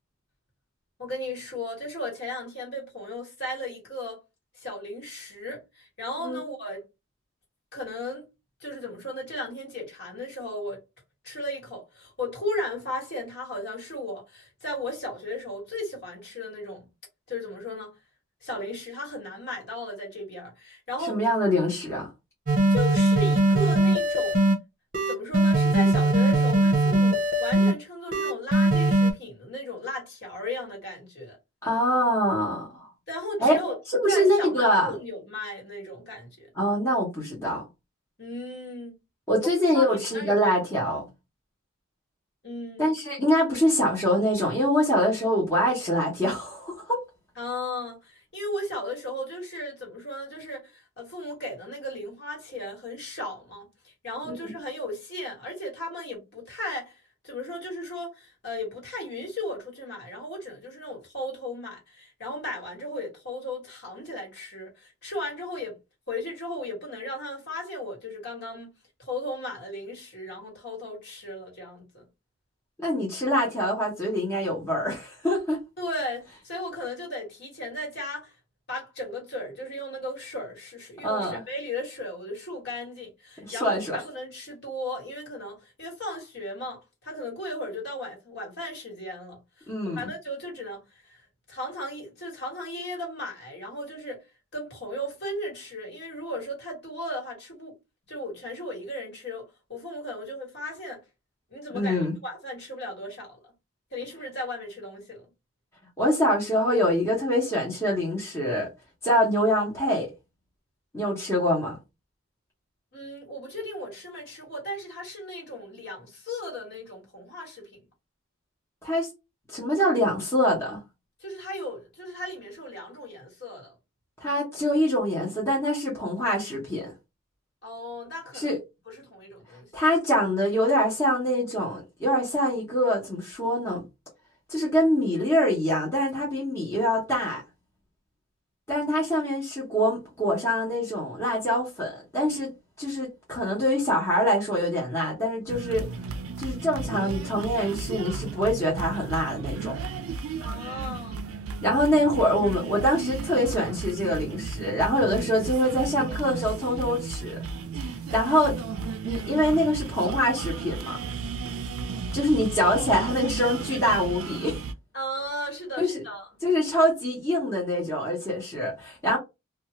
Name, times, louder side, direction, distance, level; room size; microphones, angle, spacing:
voice 1, 1.0-4.2 4.5-6.8 7.7-8.3 8.6-10.8 11.2-16.9 17.3-17.9 18.4-21.2 22.7-24.4 25.0-31.4 33.1-33.8 34.1-36.5 38.2-38.9 39.7-40.5 42.4-42.9 47.4-65.8 66.1-68.7 69.0-72.0 75.8-78.3 78.7-94.3 94.5-97.8 98.1-101.0 101.5-103.5 103.9-105.2 112.9-117.8 121.2-123.7 127.6-128.6 128.9-129.7 150.4-151.2 164.9-166.3, left 1 dB, 55° left, 1.5 m, -36 dB
voice 2, 21.1-22.1 31.6-32.9 33.4-33.6 33.9-34.9 36.6-37.7 39.3-41.0 42.8-47.0 54.3-54.5 72.8-75.6 81.0-81.4 83.5-84.0 89.7-90.1 101.7-102.1 106.0-108.7 109.0-110.1 110.9-111.8 118.8-119.1 119.5-120.8 124.2-126.9 128.3-128.6 129.7-133.8 134.5-137.4 138.7-142.5 142.8-145.9 146.4-149.8 151.6-157.4 158.1-158.6 159.0-161.0 162.1-164.6 165.8-166.0 166.4-169.2, equal, 15° left, 1.0 m, -24 dB
sound 1, 22.5-24.6 24.9-27.7 28.1-29.1, right 1 dB, 40° right, 0.7 m, -21 dB
sound 2, 145.5-164.7, right 4 dB, 90° right, 0.4 m, -34 dB
2.6 x 2.3 x 2.9 m
head